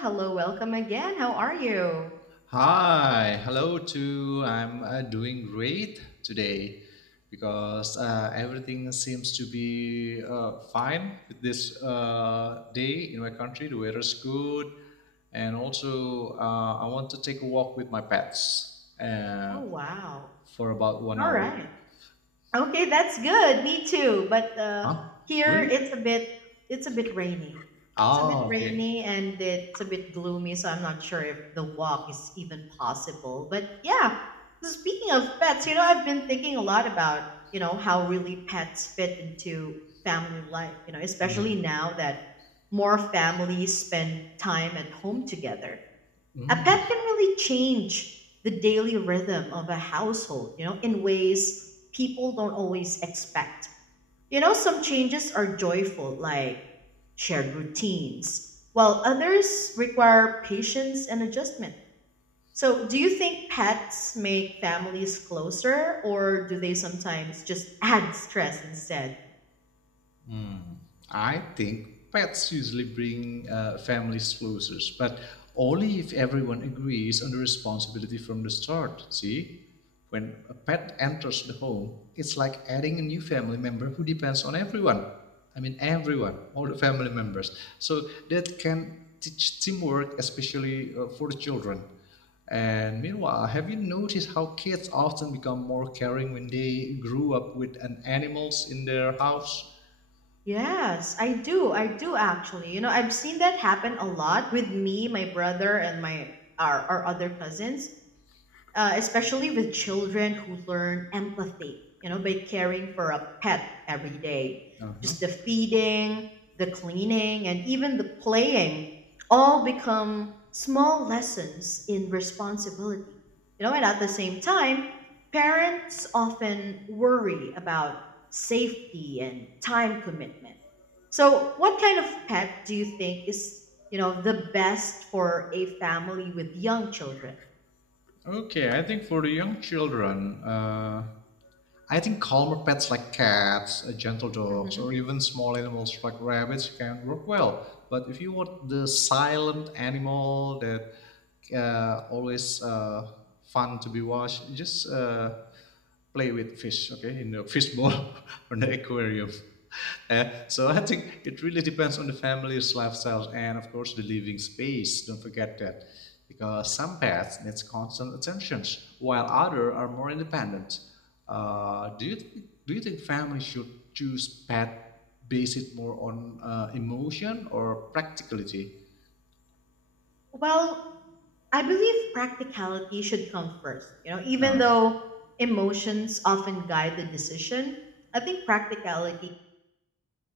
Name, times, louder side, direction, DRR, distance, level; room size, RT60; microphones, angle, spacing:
voice 1, 0.0-2.1 19.5-20.3 21.2-21.7 22.5-24.9 25.3-26.3 26.7-27.6 28.2-34.1 34.6-37.2 37.5-39.7 40.0-42.1 42.7-45.8 46.5-48.0 48.4-51.5 51.9-53.5 54.3-56.5 57.2-58.4 58.7-61.7 62.6-69.1 100.5-106.3 106.6-107.9 108.7-111.7 112.0-113.6 113.9-114.5 115.0-116.2 116.6-118.8 119.3-120.3 120.5-123.0 123.6-124.8 125.3-127.9 128.3-130.5 131.1-133.5 133.9-137.3 144.5-144.9 180.4-180.8 181.5-183.8 184.0-184.9 185.4-187.7 188.1-189.3, right 1 dB, 10° right, 4 dB, 0.7 m, -26 dB
voice 2, 2.5-6.7 7.4-11.1 11.4-14.6 15.3-18.7 19.0-19.6 20.6-21.5 24.8-25.0 25.5-25.7 28.0-28.8 41.2-41.5 46.3-46.7 70.2-70.8 71.1-71.8 72.1-79.5 80.1-80.4 80.7-85.0 85.5-88.9 89.2-91.8 92.5-99.6 114.8-115.2 138.2-141.1 141.9-147.6 147.9-151.1 151.5-153.1 153.5-155.3 156.1-159.4 159.7-166.1 166.4-170.8 171.3-172.2 172.7-173.6 173.9-174.7 175.2-178.7 184.4-184.6, left 5 dB, 55° left, 8 dB, 0.6 m, -29 dB
8.9 x 5.3 x 7.7 m, 0.92 s
head